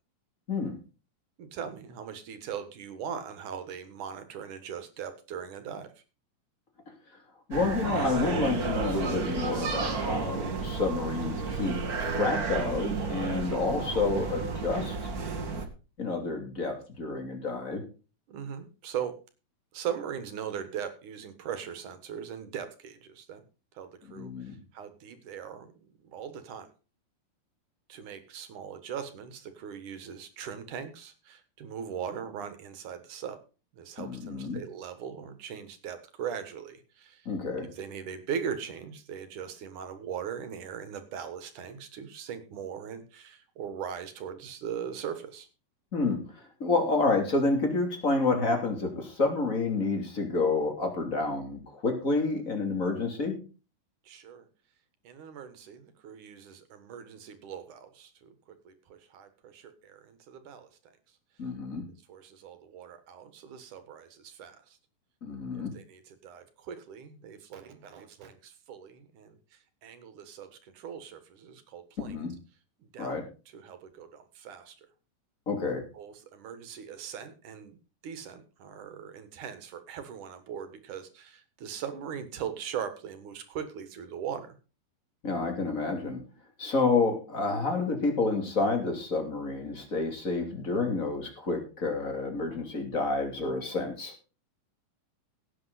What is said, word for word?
Hmm. Tell me, how much detail do you want on how they monitor and adjust depth during a dive? Well, you know, I would like to know a little bit more about how submarines keep track of and also adjust, you know, their depth during a dive. hmm So, submarines know their depth using pressure sensors and depth gauges that tell the crew Mm, how deep they are all the time. To make small adjustments, the crew uses trim tanks to move water around inside the sub. This helps them stay mhm. level or change depth gradually. Okay. If they need a bigger change, they adjust the amount of water and air in the ballast tanks to sink more and or rise towards the surface. Hmm. Well, all right. So then could you explain what happens if a submarine needs to go up or down quickly in an emergency? Sure. In an emergency, the crew uses emergency blow valves to quickly push high pressure air into the ballast tanks. Mm-hmm. This forces all the water out so the sub rises fast. If they Mm-hmm. need to dive quickly, they flood belly flanks fully and angle the sub's control surfaces, called planes, Mm-hmm. down Right. to help it go down faster. Okay. Both emergency ascent and descent are intense for everyone on board because the submarine tilts sharply and moves quickly through the water. Yeah, I can imagine. So, uh, how do the people inside the submarine stay safe during those quick uh, emergency dives or ascents?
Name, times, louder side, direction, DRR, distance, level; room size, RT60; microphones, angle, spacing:
voice 1, 1.4-5.9 18.3-19.2 19.7-23.4 23.7-26.7 27.9-33.4 33.7-37.3 37.7-45.5 54.0-54.5 55.0-60.7 62.1-64.8 65.5-72.2 72.8-73.2 73.5-74.8 75.9-77.8 78.0-84.6, right 8 dB, 65° right, 11 dB, 2.9 m, -40 dB
voice 2, 7.5-15.1 16.0-17.8 24.1-24.5 34.0-34.6 37.2-37.7 45.9-53.4 61.4-61.8 65.2-65.7 72.0-72.3 73.0-73.2 75.5-75.8 85.2-86.2 86.6-94.1, left 3 dB, 25° left, 4 dB, 3.0 m, -29 dB
sound 1, 7.5-15.7, right 4 dB, 35° right, 1.7 m, -32 dB
16.5 x 8.8 x 4.1 m, 0.33 s
omnidirectional pair, 4.2 m